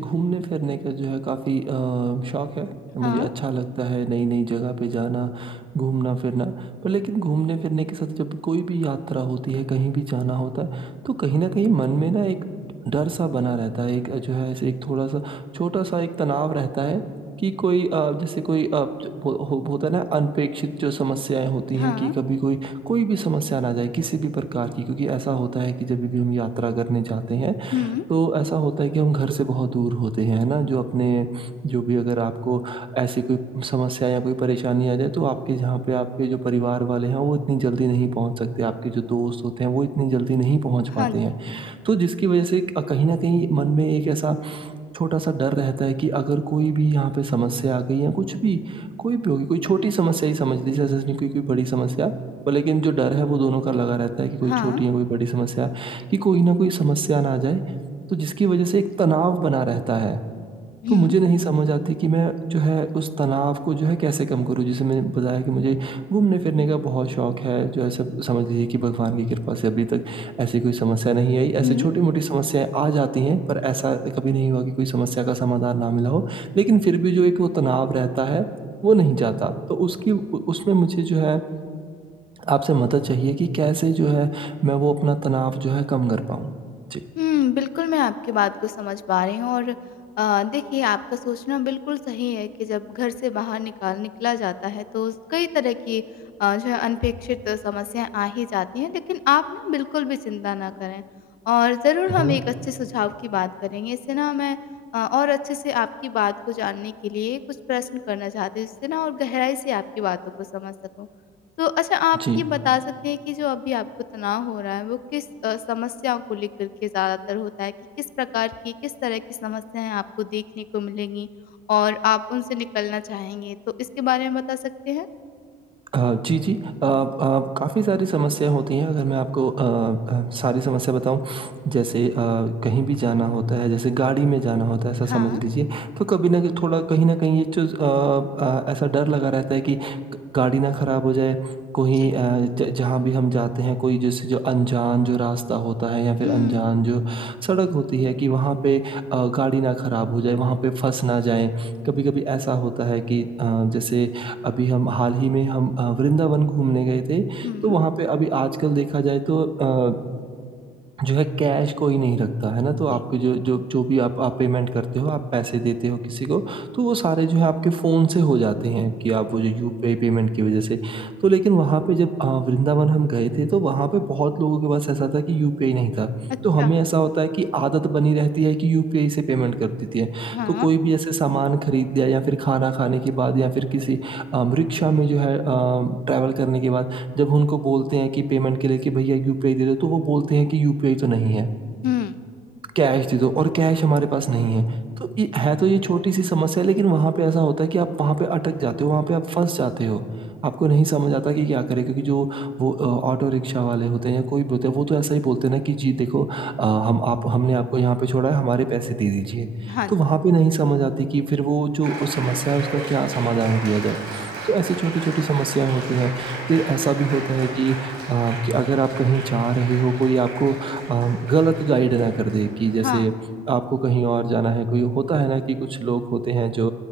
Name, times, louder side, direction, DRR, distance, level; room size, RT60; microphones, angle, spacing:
voice 1, 0.0-2.7 2.9-12.4 12.9-17.0 17.4-52.1 52.5-57.6 58.1-60.2 60.9-78.5 78.8-80.2 80.5-81.4 82.5-86.5 86.9-87.0 102.2-102.4 112.2-112.4 125.9-140.0 140.3-160.0 161.0-176.1 176.4-191.5 192.8-223.1 223.5-226.7, right 5 dB, 30° right, 13 dB, 0.7 m, -22 dB
voice 2, 21.7-22.1 27.7-28.1 41.0-41.1 54.4-54.8 60.8-61.1 71.6-71.9 87.2-89.8 90.2-96.0 96.4-101.0 101.5-104.6 104.9-107.4 107.7-110.2 110.5-111.1 111.6-113.9 114.1-121.3 121.7-123.6 124.0-124.6 124.9-125.1 135.1-135.4 142.0-142.1 146.2-146.7 157.4-157.8 162.9-163.0 169.3-169.6 176.6-176.7 180.3-180.7 191.8-192.2 209.7-209.9 222.8-223.1, left 12 dB, 60° left, 16 dB, 0.5 m, -25 dB
Applause, 211.8-223.2, right 3 dB, 85° right, 4.3 m, -34 dB
23.0 x 9.6 x 4.7 m, 2.1 s
cardioid pair, 110°, 17 cm